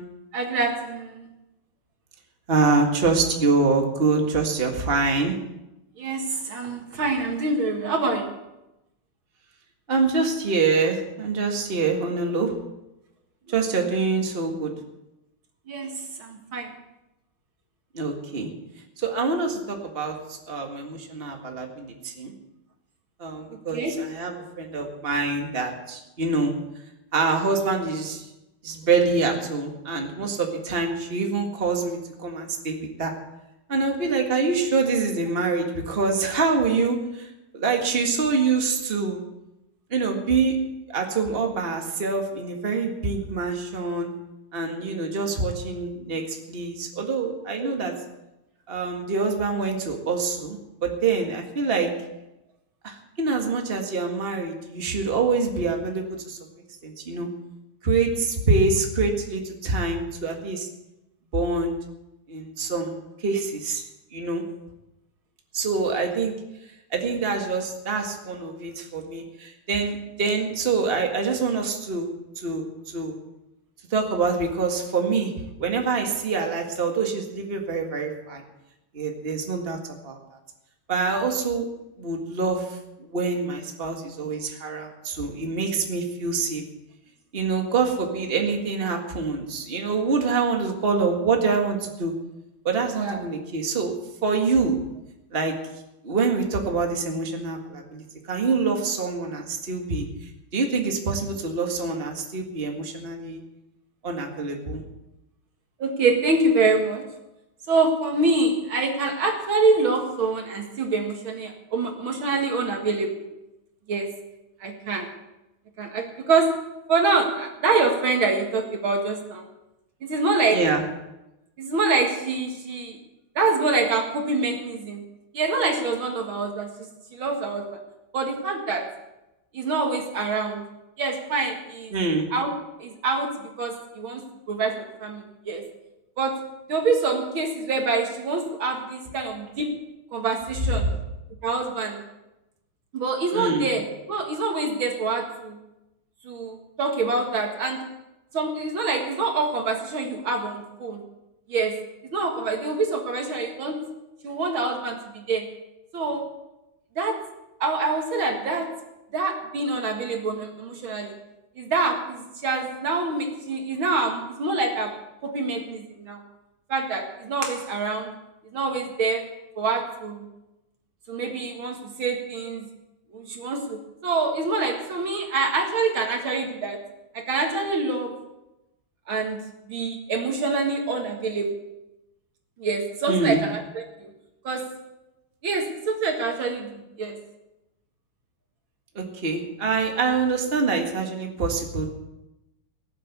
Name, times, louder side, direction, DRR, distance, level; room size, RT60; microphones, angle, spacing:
voice 1, 0.3-1.3 6.0-8.4 15.7-16.7 23.7-24.0 47.6-47.7 93.0-93.2 105.8-107.1 107.7-113.2 113.9-114.1 114.6-115.1 115.8-119.5 120.0-120.6 121.6-123.0 123.4-125.0 125.3-127.8 128.1-128.9 129.5-130.7 131.0-132.0 132.3-135.7 136.2-136.4 136.7-139.8 140.1-140.9 141.4-142.0 142.9-145.6 146.2-147.9 148.3-151.0 151.5-151.8 152.1-153.9 154.2-155.5 155.9-156.3 157.0-157.2 157.6-158.8 159.1-161.1 161.6-166.2 166.7-168.1 168.5-169.3 169.6-170.3 171.1-172.7 173.1-176.8 177.1-178.2 179.1-179.4 179.7-181.5 182.6-184.1 184.4-184.7 185.4-187.2, right 3 dB, 70° right, 3 dB, 2.6 m, -26 dB
voice 2, 2.5-5.4 9.9-12.6 13.5-14.7 17.9-18.5 19.0-22.3 23.2-26.6 27.1-28.2 28.6-33.1 33.7-39.2 39.9-40.6 40.9-44.1 44.5-47.9 48.7-51.9 52.8-57.3 57.8-60.7 61.3-61.8 62.3-63.8 64.1-64.4 65.5-66.3 66.9-73.2 73.9-75.3 75.6-78.4 78.9-79.8 80.0-80.2 80.9-81.7 82.0-86.6 87.3-92.1 92.6-93.9 94.2-94.8 95.3-95.6 96.0-100.1 100.5-103.4 104.0-104.8 120.5-120.8 131.9-132.3 140.7-140.9 143.3-143.7 183.1-183.4 189.0-191.9, right 4 dB, 30° right, 2 dB, 1.9 m, -25 dB
18.5 x 7.8 x 8.1 m, 0.93 s
omnidirectional pair, 2.3 m